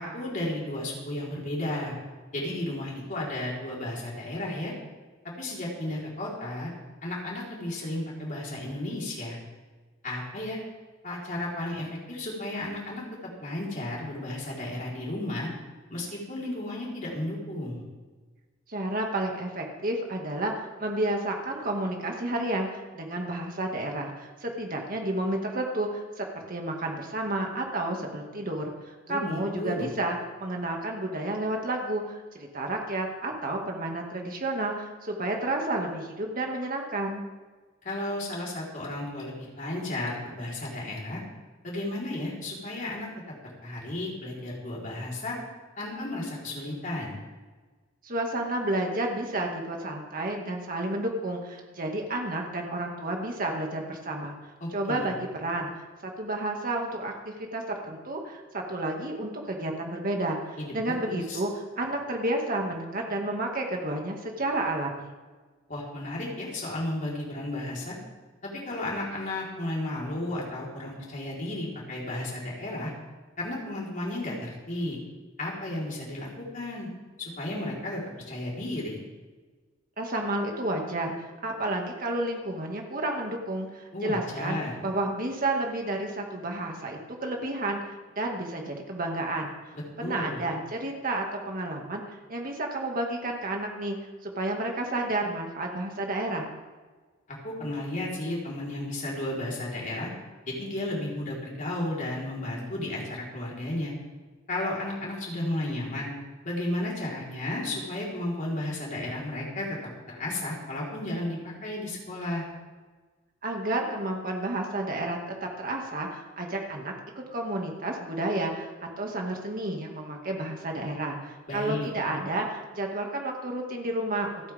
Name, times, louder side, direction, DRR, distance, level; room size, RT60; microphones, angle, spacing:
voice 1, 0.0-1.9 2.3-4.7 5.4-6.7 7.0-9.4 10.0-10.6 11.0-13.0 13.4-15.5 15.9-17.8 29.1-29.9 37.8-41.2 41.6-43.1 43.6-45.4 45.8-47.1 54.6-55.1 60.6-61.4 65.7-68.0 68.4-72.9 73.4-75.0 75.4-76.9 77.2-79.0 83.9-84.7 90.0-90.4 97.3-100.1 100.5-103.9 104.5-106.1 106.4-112.4 121.5-121.9, left 1 dB, 45° left, -4 dB, 4.4 m, -33 dB
voice 2, 18.7-37.2 48.0-54.4 54.7-55.7 56.0-65.1 80.0-92.0 92.3-94.0 94.2-96.5 113.4-118.7 119.0-124.3, right 1 dB, 45° right, 1 dB, 2.2 m, -31 dB
28.0 x 9.7 x 3.7 m, 1.3 s
head